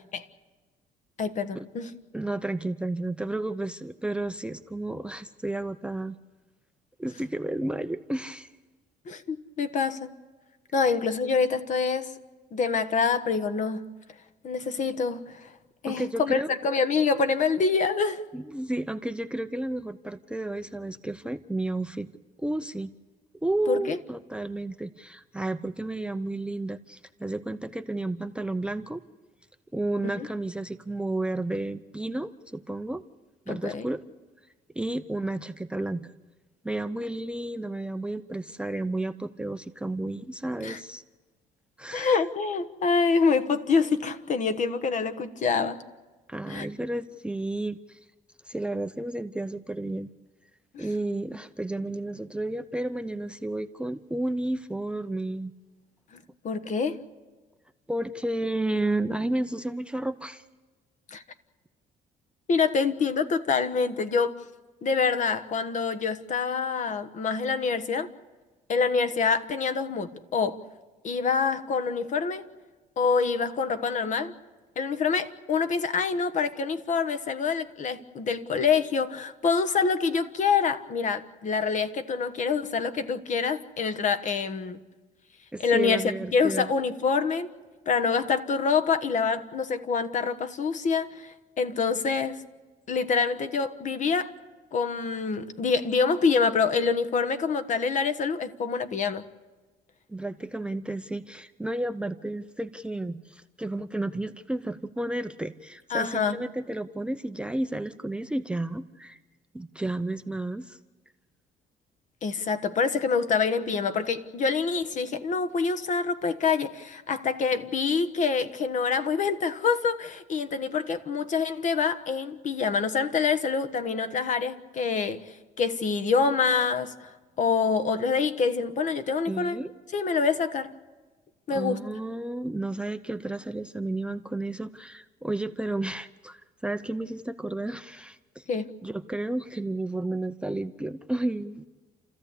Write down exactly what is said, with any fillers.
Eh, Ay, perdón. No, tranquilo, tranquilo, no te preocupes, pero sí es como ah, estoy agotada, estoy que me desmayo. Me pasa. No, incluso yo ahorita estoy es demacrada, pero digo, no, necesito Aunque eh, yo creo, conversar con mi amiga, ponerme al día. sí, aunque yo creo que la mejor parte de hoy, ¿sabes qué fue? Mi outfit. Uh, sí. ¿Por Uh, qué? totalmente. Ay, porque me veía muy linda. Haz de cuenta que tenía un pantalón blanco, una Ujú. camisa así como verde pino, supongo, Ok. verde oscuro, y una chaqueta blanca. Me veía muy linda, me veía muy empresaria, muy apoteósica, muy, ¿sabes? Ay, muy potiósica. Tenía tiempo que no la escuchaba. Ay, pero sí, sí, la verdad es que me sentía súper bien. Y ah, pues ya mañana es otro día, pero mañana sí voy con uniforme, ¿Por qué? porque, ay, me ensucia mucho la ropa. Mira, te entiendo totalmente. Yo, de verdad, cuando yo estaba más en la universidad, en la universidad tenía dos moods. O ibas con uniforme o ibas con ropa normal. El uniforme, uno piensa, ay, no, ¿para qué uniforme? Salgo del, le- del colegio, puedo usar lo que yo quiera. Mira, la realidad es que tú no quieres usar lo que tú quieras en el tra- en, en la Sí, en la universidad. Tú quieres universidad. usar uniforme para no gastar tu ropa y lavar no sé cuánta ropa sucia. Entonces, literalmente yo vivía con, di- digamos, pijama, pero el uniforme como tal, el área de salud, es como una pijama. Prácticamente sí. No, y aparte es de que, que como que no tienes que pensar qué ponerte. O sea, Ajá. simplemente te lo pones y ya, y sales con eso y ya. Ya no es más. Exacto, por eso es que me gustaba ir en pijama, porque yo al inicio dije, no, voy a usar ropa de calle, hasta que vi que, que no era muy ventajoso y entendí por qué mucha gente va en pijama, no solamente el área de salud, también otras áreas que, que si idiomas o otros de ahí que dicen, bueno, yo tengo un uniforme, Sí. sí, me lo voy a sacar, me gusta. Oh, no sabía que otras áreas también iban con eso. Oye, pero ¿sabes qué me hiciste acordar? ¿Qué? Yo creo que mi uniforme no está limpio. Ay,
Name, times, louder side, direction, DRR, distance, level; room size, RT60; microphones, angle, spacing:
voice 1, 1.2-1.9 9.1-10.1 10.7-12.1 12.5-13.9 14.4-15.5 15.8-18.2 23.7-24.0 30.0-30.3 33.5-33.8 40.6-40.8 41.9-45.8 46.5-46.7 50.7-50.8 56.1-57.0 61.1-61.2 62.5-64.3 64.8-68.1 68.7-70.6 71.0-72.5 73.0-74.3 74.8-84.8 85.6-87.5 87.9-92.4 92.9-94.3 94.7-99.2 105.9-106.4 112.2-127.1 127.4-129.6 129.9-130.7 131.5-131.8 138.5-138.8, left 5 dB, 45° left, 10 dB, 1.2 m, -26 dB
voice 2, 2.1-6.2 7.0-8.5 15.9-16.5 18.3-22.1 22.4-22.9 23.4-29.0 29.7-33.0 33.5-34.0 34.8-36.1 36.6-41.0 41.8-42.2 46.3-48.0 48.5-50.1 50.8-55.5 57.9-60.4 85.5-86.7 100.1-109.2 109.5-110.8 129.3-129.7 131.5-138.4 138.8-141.7, right 2 dB, 5° right, 9 dB, 0.6 m, -32 dB
29.5 x 14.0 x 8.4 m, 1.3 s
cardioid pair, 110°, 17 cm